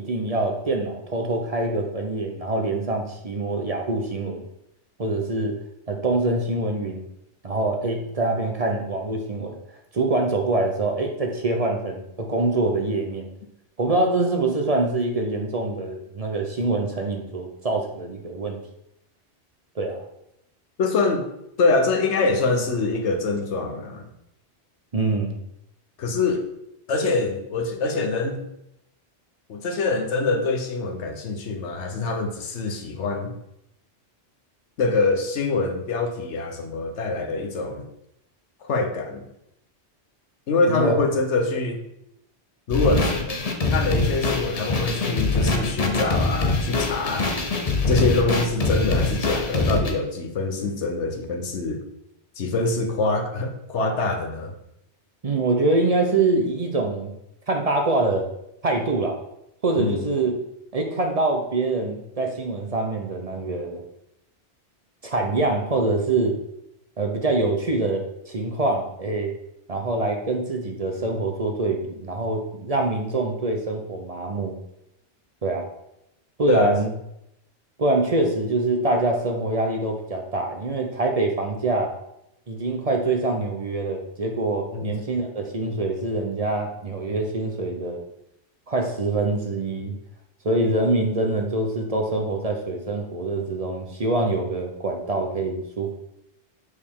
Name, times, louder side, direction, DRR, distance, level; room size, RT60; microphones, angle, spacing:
voice 1, 0.0-4.4 5.0-5.5 5.9-7.0 7.4-9.6 9.9-13.3 13.8-18.6 19.8-20.0 24.9-25.4 40.7-41.0 55.2-57.1 57.5-58.3 58.6-59.2 59.6-60.4 60.7-63.8 65.0-66.4 67.0-69.3 69.7-74.5 75.4-75.7 76.4-76.9 77.8-81.9 82.5-88.0 88.7-89.9 90.4-95.9, right 2 dB, 40° right, 2 dB, 0.7 m, -24 dB
voice 2, 20.8-21.2 21.6-24.1 26.0-26.5 26.9-28.4 29.5-33.3 34.8-37.9 38.6-39.2 40.5-41.8 42.7-43.4 43.7-47.3 47.9-51.8 52.4-54.5 59.8-60.0 76.5-76.8 84.7-84.9, left 3 dB, 80° left, 4 dB, 1.2 m, -24 dB
sound 1, 42.7-49.9, left 3 dB, 35° left, 0.8 m, -23 dB
6.6 x 4.9 x 3.6 m, 0.82 s
omnidirectional pair, 1.2 m